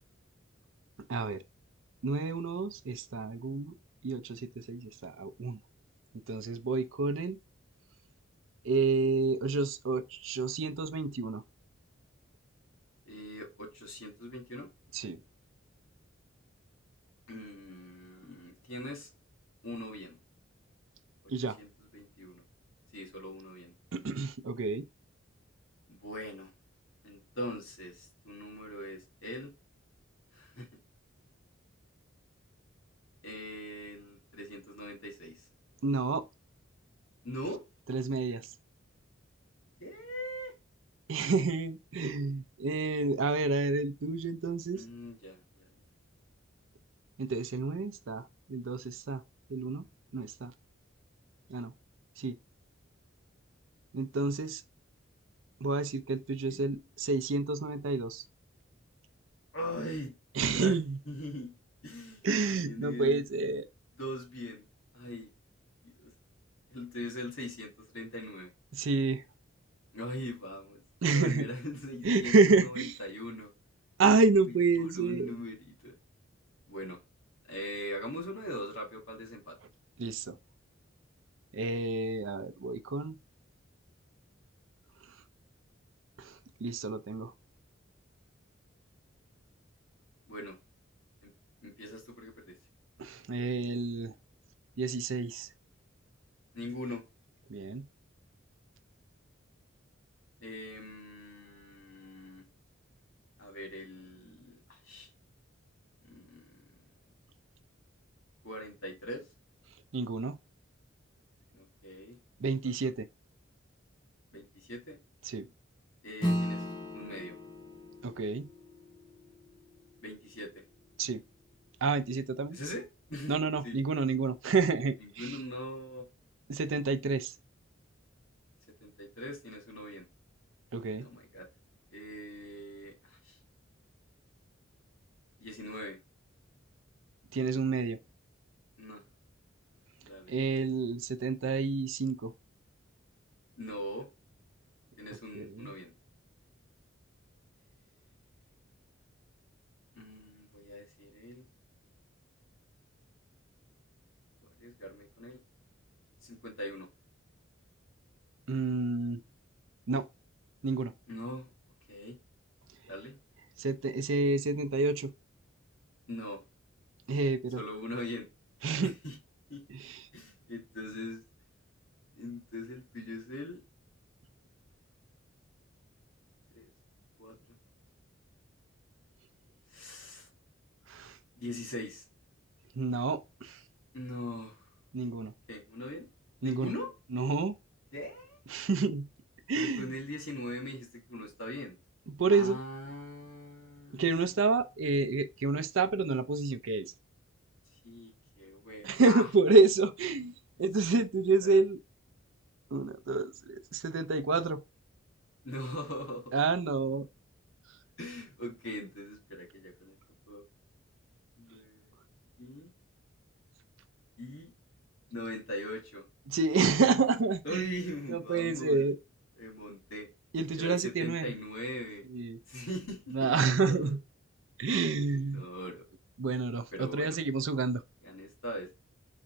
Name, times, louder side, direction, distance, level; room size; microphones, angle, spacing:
voice 1, 1.1-1.4 2.0-3.8 4.0-5.6 6.1-7.4 8.6-11.4 14.9-15.2 21.3-21.6 23.9-24.9 35.8-36.3 37.9-38.5 41.1-44.8 47.2-49.2 49.5-49.9 50.1-50.5 51.5-51.7 52.2-52.4 53.9-54.6 55.6-58.2 60.4-61.0 62.2-63.6 68.8-69.2 71.0-71.5 72.0-73.0 74.0-75.3 80.0-80.4 81.5-83.2 86.2-87.3 93.0-94.1 94.8-95.5 97.5-97.9 109.9-110.4 112.4-113.1 115.2-115.5 118.0-118.5 121.0-121.2 121.8-122.6 123.3-125.4 126.5-127.3 130.7-131.1 137.3-138.0 140.3-142.3 145.3-145.7 158.5-159.2 159.9-160.1 160.6-160.9 163.6-165.1 167.1-167.6 168.6-168.9 169.7-170.0 180.9-181.2 182.8-183.6 184.9-185.3 186.4-186.7 187.1-187.5 188.5-189.1 189.5-189.9 192.1-192.6 193.9-196.9 198.8-200.3 200.6-201.8 202.7-204.6 206.3-207.1 216.3-217.7 218.1-219.0 220.3-221.3 222.1-222.4 223.1-224.0 224.6-225.5 226.2-227.8, right 3 dB, 75° right, 0.5 m, -29 dB
voice 2, 13.1-14.7 17.3-19.1 19.6-20.2 21.6-22.4 22.9-23.7 25.9-26.5 27.0-29.5 30.3-30.7 33.2-35.4 37.2-37.6 39.8-40.5 44.7-45.7 56.4-56.6 59.5-60.2 60.5-60.8 61.1-61.6 61.8-62.3 62.6-63.3 64.0-64.6 64.9-65.3 65.8-66.1 66.7-68.5 69.9-70.8 71.1-73.5 74.5-76.0 76.7-77.0 77.5-79.6 90.3-90.6 91.2-91.3 91.6-92.6 96.5-97.0 100.4-102.4 103.4-105.1 106.0-106.6 108.4-109.3 111.5-112.2 112.8-112.9 114.3-115.0 116.0-116.7 116.9-117.4 120.0-120.6 122.5-123.4 123.6-123.8 125.0-126.1 128.8-130.0 131.0-131.5 131.9-133.4 135.4-136.0 138.8-139.0 140.0-140.3 143.6-144.1 145.0-145.9 150.0-151.4 154.6-155.4 156.2-156.9 161.1-161.5 161.9-162.2 162.9-163.2 166.1-166.4 167.6-168.3 168.8-169.2 169.5-169.6 170.1-171.2 172.2-173.6 176.5-176.7 177.2-177.4 179.7-180.3 181.4-182.0 183.9-184.6 185.5-186.1 186.4-186.9 187.9-188.4 189.5-191.8 192.3-194.0 197.8-199.3 201.4-201.6 205.4-206.3 208.0-210.0 210.3-210.4 211.4-211.9 212.4-212.7 214.2-214.5 215.1-216.1 217.4-218.9 219.4-220.1 220.5-222.1 222.5-223.9 224.7-224.9 225.3-225.8 226.7-227.2 228.0-228.7, left 1 dB, 85° left, 2.0 m, -41 dB
Acoustic guitar / Strum, 116.2-121.0, equal, 20° left, 0.7 m, -37 dB
4.1 x 2.6 x 4.4 m
head